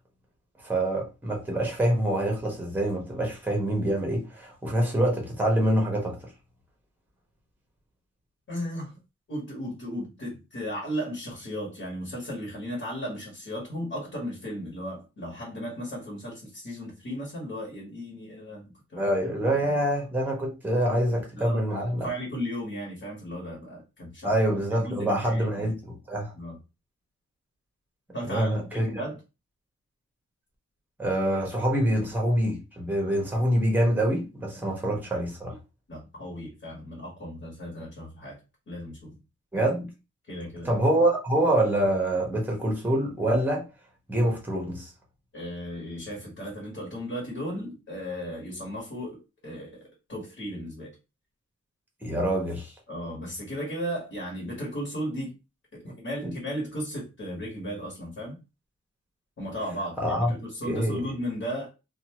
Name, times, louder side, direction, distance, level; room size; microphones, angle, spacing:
voice 1, 0.6-6.2 19.0-22.1 24.2-26.3 28.3-28.9 31.0-35.5 39.5-39.9 40.6-43.6 44.1-44.9 52.0-52.7 56.2-56.4 60.0-60.3 60.6-61.0, right 1 dB, 5° right, 0.8 m, -25 dB
voice 2, 8.5-8.9 9.3-19.1 21.1-21.6 22.0-24.3 24.8-25.8 26.4-26.6 28.1-29.2 35.5-35.6 35.9-38.4 38.7-39.1 40.3-40.7 45.3-50.9 52.9-55.3 55.7-58.4 59.4-61.7, equal, 50° left, 1.3 m, -35 dB
2.7 x 2.3 x 2.9 m
wide cardioid pair, 160°, 29 cm